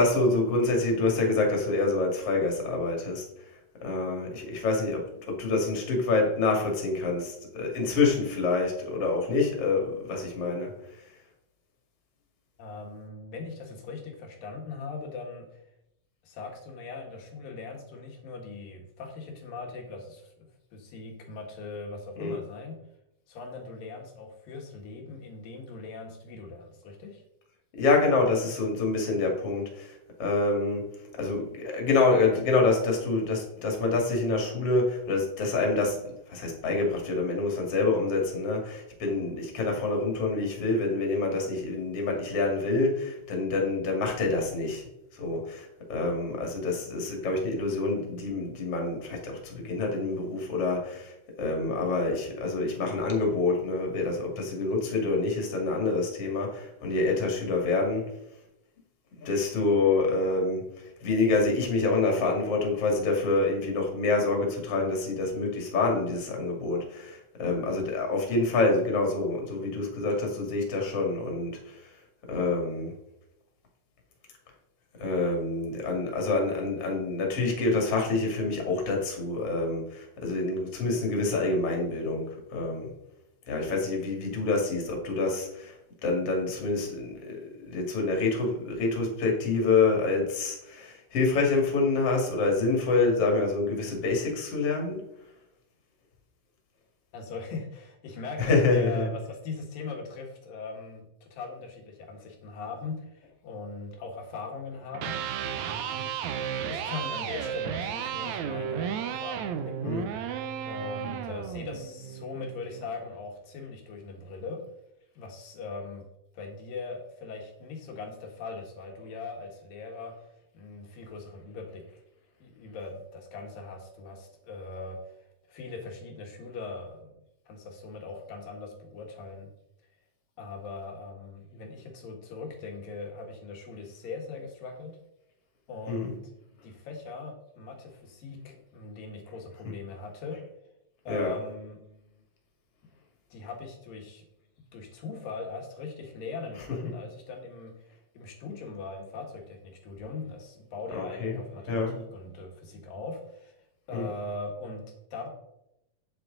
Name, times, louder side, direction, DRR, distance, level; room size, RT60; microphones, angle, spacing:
voice 1, 0.0-3.2 3.8-10.7 22.2-22.4 27.8-30.9 31.2-44.8 45.1-58.1 59.2-71.9 72.3-72.9 75.0-82.9 83.5-85.8 86.0-95.0 98.4-99.1 109.8-110.1 135.9-136.1 141.1-141.4 146.5-146.7 150.9-151.4 151.7-152.0 153.9-154.1, left 3 dB, 45° left, 1 dB, 2.9 m, -27 dB
voice 2, 12.6-15.6 16.2-22.8 23.3-27.2 97.1-106.1 106.7-109.9 110.7-114.6 115.2-116.0 116.3-120.3 120.5-121.8 122.4-127.2 127.4-129.5 130.4-135.0 135.7-136.2 136.6-140.4 141.0-141.8 143.3-144.2 144.7-153.5 153.9-154.8 155.1-155.3, left 4 dB, 90° left, 2 dB, 3.4 m, -40 dB
Electric guitar, 104.8-112.9, right 8 dB, 70° right, 1.9 m, -34 dB
9.3 x 7.7 x 3.9 m, 0.83 s
omnidirectional pair, 3.9 m